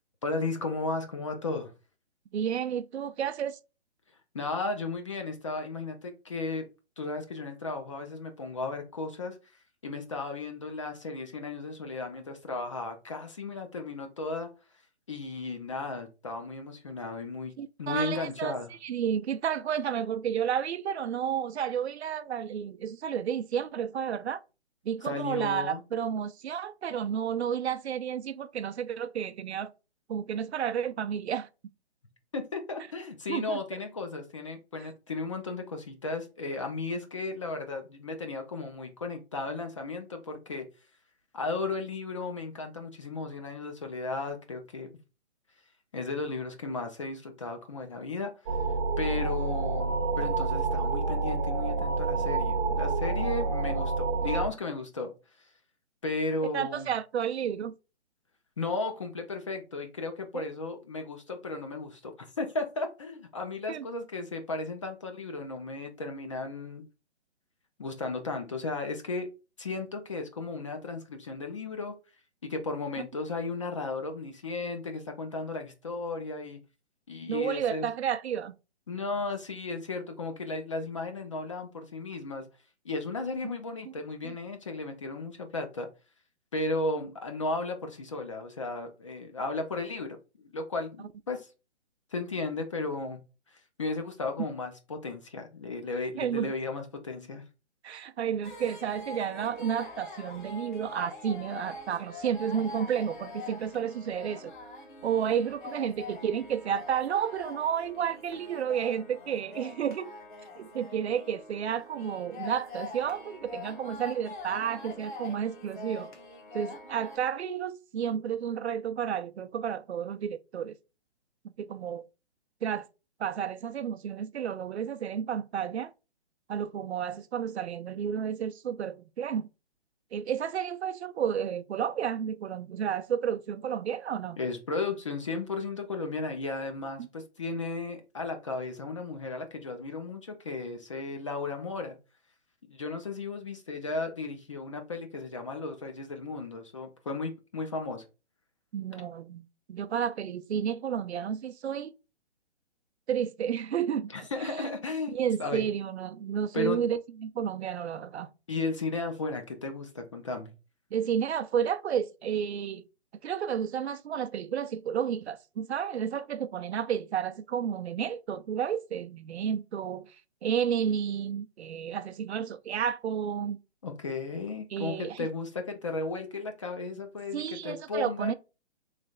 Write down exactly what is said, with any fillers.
Hola Liz, ¿cómo vas? ¿Cómo va todo? Bien, ¿y tú qué haces? Nada, yo muy bien. Estaba, imagínate que tú sabes que yo en el trabajo a veces me pongo a ver cosas y me estaba viendo la serie Cien años de soledad mientras trabajaba. Casi me la terminó toda y nada, estaba muy emocionado y muy, ¿Qué muy tal esa enganchado. serie? ¿Qué tal? Cuéntame, porque yo la vi, pero no, o sea, yo vi la, la- el- eso salió de diciembre, fue, ¿verdad? Vi como la, la Salió, promoción, pero no, no vi la serie en sí porque no sé, creo que tenía, como que no es para ver en familia. sí, no, tiene cosas, tiene, bueno, tiene un montón de cositas. Eh, a mí es que la verdad me tenía como muy conectado el lanzamiento porque adoro el libro, me encanta muchísimo Cien años de soledad, creo que es de los libros que más he disfrutado como de la vida, pero, pero entonces estaba muy pendiente y muy atento a la serie. La serie me gustó, digamos que me gustó, ¿Qué tanto se pero adaptó al libro? no cumple perfecto y creo que por eso me gustó, pero no me gustó. A mí las cosas que se parecen tanto al libro no me terminan gustando tanto. O sea, es que siento que es como una transcripción del libro y que por momentos hay un narrador omnisciente que está contando la historia y, No y hubo libertad ese... creativa. No, sí, es cierto, como que la- las imágenes no hablaban por sí mismas. Y es una serie muy bonita y muy bien hecha y le metieron mucha plata, pero ah, no habla por sí sola, o sea, eh, habla por el libro, lo cual, pues, se entiende, pero me hubiese gustado como más potencia, le, le, le, le veía más potencia. Ay, no, es que sabes que ya una, una adaptación del libro a cine, adaptarlo siempre es muy complejo porque siempre suele suceder eso. O hay grupos de gente que quieren que sea tal, no, pero no igual que el libro, y hay gente que, que quiere que sea como una adaptación, pero que tenga como esa libertad, que sea como más explosivo. Entonces, adaptar libros siempre es un reto para, yo creo que para todos los directores, porque como traspasar esas emociones que lo logres hacer en pantalla a lo como haces cuando está leyendo el libro debe ser súper complejo. E- ¿Esa serie fue hecha por eh, Colombia? De Colombia, o sea, ¿es de producción colombiana o no? Es producción cien por ciento colombiana y además pues tiene a la cabeza una mujer a la que yo admiro mucho que es eh, Laura Mora. Yo no sé si vos viste, ella dirigió una peli que se llama Los Reyes del Mundo, eso fue muy, muy famosa. No, yo para pelicine colombiano sí soy triste. Y en Está bien, serio, no, no soy muy pero de cine colombiano, la verdad. ¿y el cine de afuera? ¿Qué te gusta? Contame. De cine de afuera, pues, eh, creo que me gustan más como las películas psicológicas, ¿sabes? Esas que te ponen a pensar, así como Memento, ¿tú la viste? Memento, Enemy, eh, Asesino del Zodiaco. Ok, como que te Eh, gusta que te revuelque la cabeza pues y que sí, te eso que lo pone ponga.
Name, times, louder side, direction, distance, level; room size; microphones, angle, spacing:
voice 1, 0.2-1.7 4.3-6.6 7.0-9.4 9.8-14.5 15.1-17.5 17.8-18.7 25.0-25.8 32.3-40.7 41.3-44.9 45.9-48.3 49.0-55.1 56.0-56.9 58.6-66.8 67.8-69.3 69.6-71.9 72.4-76.6 77.1-77.9 78.9-82.5 82.8-85.9 86.5-91.5 92.1-93.2 93.8-97.4 134.4-142.0 142.7-148.0 154.1-155.7 156.5-156.8 158.5-160.5 173.8-178.3, left 3 dB, 30° left, 0.4 m, -35 dB
voice 2, 2.3-3.6 17.6-18.6 18.8-24.4 24.8-29.7 30.1-31.5 33.3-33.6 34.8-34.9 56.5-57.8 60.3-60.4 63.7-63.9 73.0-73.1 77.3-78.6 84.2-84.4 96.2-96.5 97.8-104.5 105.0-110.1 110.6-116.1 116.5-120.8 121.6-122.0 122.6-122.9 123.2-125.9 126.5-129.5 130.1-134.4 137.0-137.1 148.7-151.9 153.1-154.1 154.4-154.7 155.1-158.3 160.9-162.8 163.2-170.2 170.4-173.6 174.7-175.3 177.3-178.3, right 8 dB, 70° right, 0.5 m, -31 dB
sound 1, 48.5-54.5, right 3 dB, 25° right, 0.6 m, -28 dB
sound 2, 98.4-117.2, left 3 dB, 45° left, 0.9 m, -44 dB
3.2 x 3.1 x 3.7 m
hypercardioid pair, 155°, 34 cm